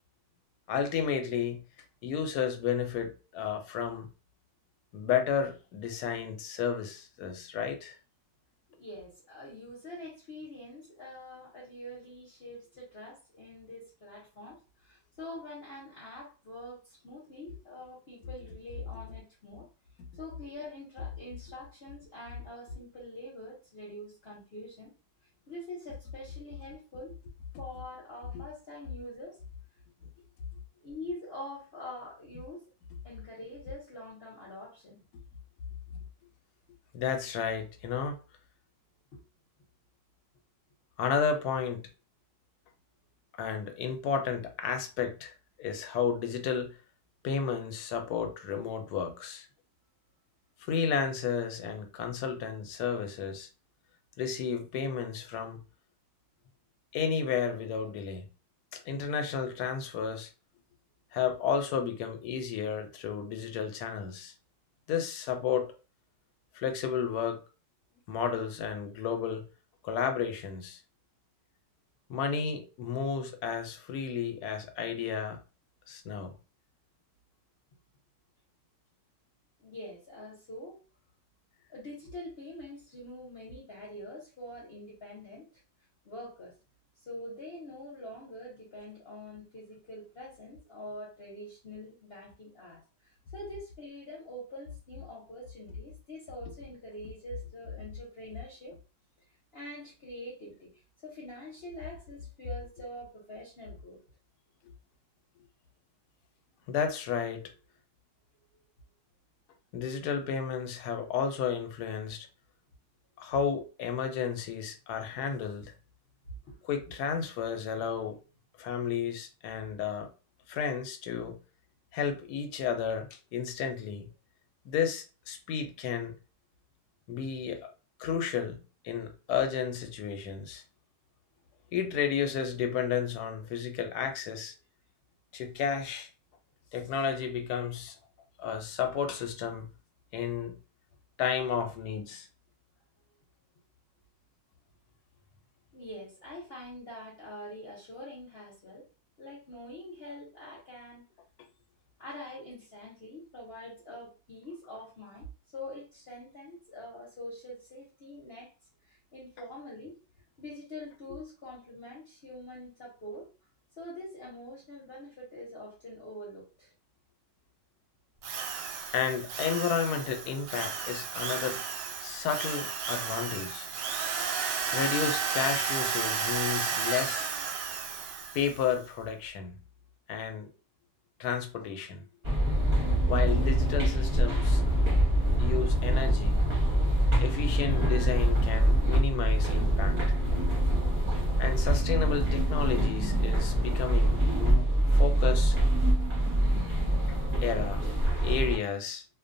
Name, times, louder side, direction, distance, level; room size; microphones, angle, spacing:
voice 1, 0.7-1.6 2.0-4.1 4.9-7.9 28.3-28.4 36.9-38.2 41.0-41.9 43.4-45.3 45.6-46.7 47.2-49.5 50.7-53.5 54.2-55.6 56.9-58.3 58.9-60.3 61.1-64.3 64.9-65.7 66.5-67.4 68.1-69.4 69.8-70.8 72.1-75.4 75.9-76.3 106.7-107.5 109.7-112.3 113.2-115.7 116.6-118.2 118.6-120.1 120.5-121.4 121.9-124.1 124.7-126.1 127.1-127.7 128.0-128.6 128.8-130.6 131.7-134.5 135.3-136.1 136.7-138.0 138.4-139.7 140.1-140.6 141.2-142.3 168.9-171.6 172.0-173.7 174.7-177.4 178.3-179.6 180.1-180.5 181.2-182.1 183.1-185.0 185.4-186.5 187.2-189.9 191.4-195.6 197.1-197.8 198.2-199.0, left 7 dB, 75° left, 1.0 m, -32 dB
voice 2, 8.8-19.7 20.1-24.9 25.5-27.2 27.6-29.4 30.7-32.6 33.0-35.0 39.1-39.2 79.6-80.8 81.7-85.6 86.0-86.5 87.0-98.7 99.5-104.0 108.5-108.6 116.4-116.6 145.7-148.8 149.2-151.0 152.0-155.3 155.5-158.5 158.8-160.0 160.4-163.3 163.8-166.7, left 1 dB, 45° left, 0.8 m, -45 dB
Drill, 168.2-178.6, right 6 dB, 90° right, 1.2 m, -33 dB
sound 1, 182.2-198.5, right 1 dB, 40° right, 0.6 m, -25 dB
2.7 x 2.1 x 2.5 m
omnidirectional pair, 1.8 m